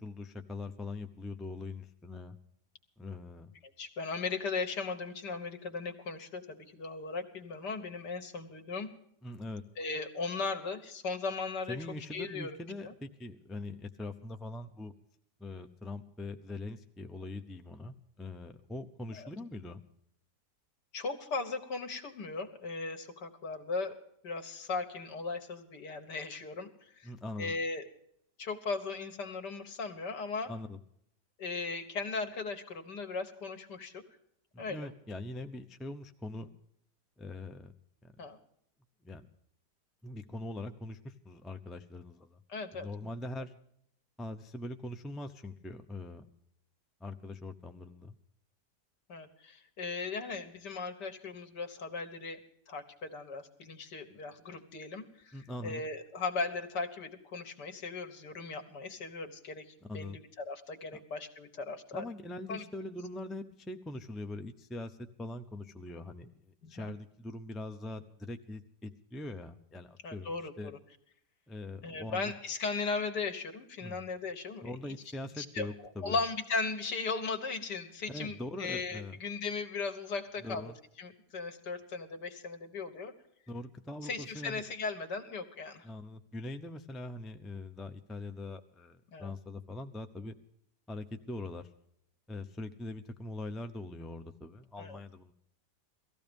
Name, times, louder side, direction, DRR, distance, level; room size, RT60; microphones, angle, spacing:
voice 1, 0.0-2.4 3.0-3.5 9.2-9.6 11.7-14.9 15.4-19.8 27.0-27.5 30.5-30.8 34.5-36.5 37.2-37.7 38.0-38.2 39.0-39.3 40.0-42.4 42.7-43.5 44.2-46.3 47.0-48.2 55.3-55.8 59.9-60.2 60.9-61.0 61.9-70.3 70.6-70.7 71.5-72.3 73.8-74.0 74.6-76.2 78.1-79.2 80.4-80.8 83.5-84.6 85.8-90.4 90.9-91.7 92.3-95.3, left 2 dB, ahead, 6 dB, 0.4 m, -42 dB
voice 2, 3.8-8.9 9.8-11.8 12.1-12.6 12.8-12.9 19.2-19.3 20.9-23.9 24.2-27.1 27.4-27.8 28.4-30.5 31.4-34.0 34.6-34.9 38.2-38.4 42.5-42.9 49.1-52.4 52.7-59.6 59.9-62.0 62.5-62.6 66.6-66.9 70.0-70.8 71.8-74.9 75.4-75.7 76.0-80.7 81.0-83.1 84.0-85.9 89.1-89.3 94.8-95.0, left 4 dB, 80° left, 6 dB, 2.1 m, -37 dB
18.0 x 14.5 x 5.3 m, 0.72 s
omnidirectional pair, 1.8 m